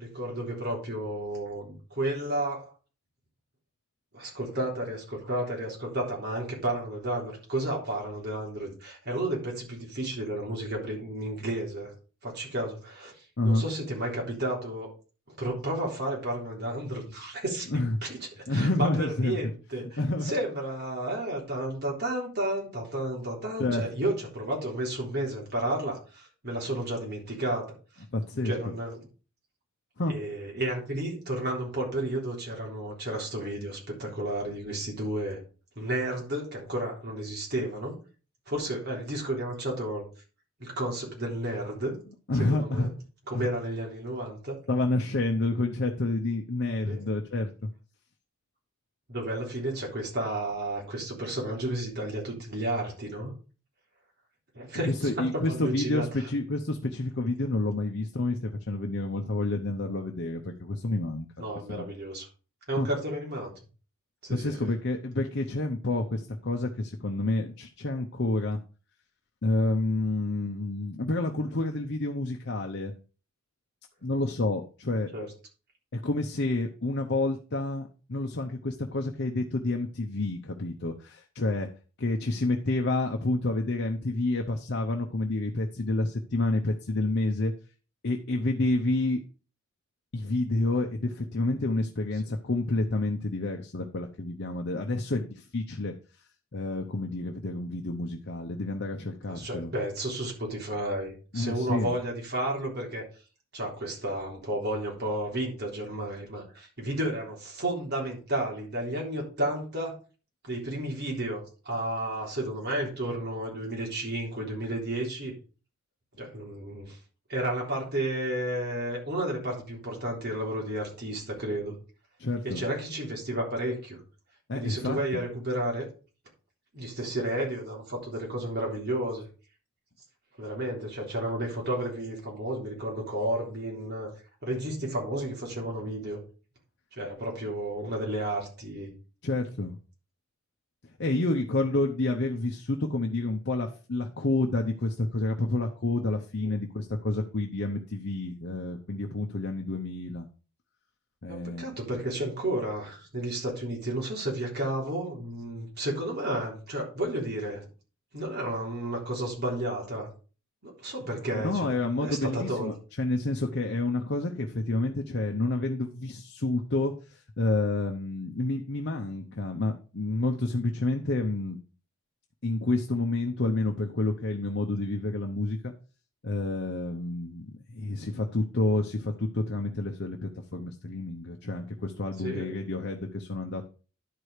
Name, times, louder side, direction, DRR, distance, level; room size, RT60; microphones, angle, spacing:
voice 1, 0.0-2.7 4.1-11.9 12.2-14.9 15.4-17.7 18.0-18.1 18.5-28.0 28.4-29.0 30.1-35.4 35.8-38.0 38.5-40.0 40.6-42.0 42.3-42.9 43.3-44.5 46.9-47.0 49.1-53.3 54.5-56.1 61.4-62.3 62.7-63.5 64.2-64.5 75.1-75.3 99.3-103.0 103.5-109.9 110.4-115.3 116.2-117.0 117.3-121.7 122.4-124.0 124.5-125.9 126.7-129.3 130.4-134.1 134.4-136.2 137.0-138.9 146.4-146.5 151.3-157.6 158.1-160.1 160.6-162.7 182.2-182.5, right 1 dB, 50° right, -2 dB, 3.6 m, -32 dB
voice 2, 18.5-19.4 20.0-20.3 23.6-23.9 28.1-28.5 30.0-30.1 42.3-42.9 43.3-43.5 44.7-47.7 54.9-61.3 61.7-61.9 62.8-62.9 64.3-68.6 69.4-72.9 74.0-75.1 75.9-81.7 82.0-87.5 88.0-89.2 90.1-95.9 96.5-99.7 101.3-101.9 122.2-122.6 124.5-125.0 139.2-139.7 141.0-150.3 151.2-151.7 161.3-171.6 172.4-175.7 176.2-183.6, left 2 dB, 55° left, 3 dB, 0.8 m, -29 dB
11.0 x 4.8 x 4.9 m, 0.36 s
head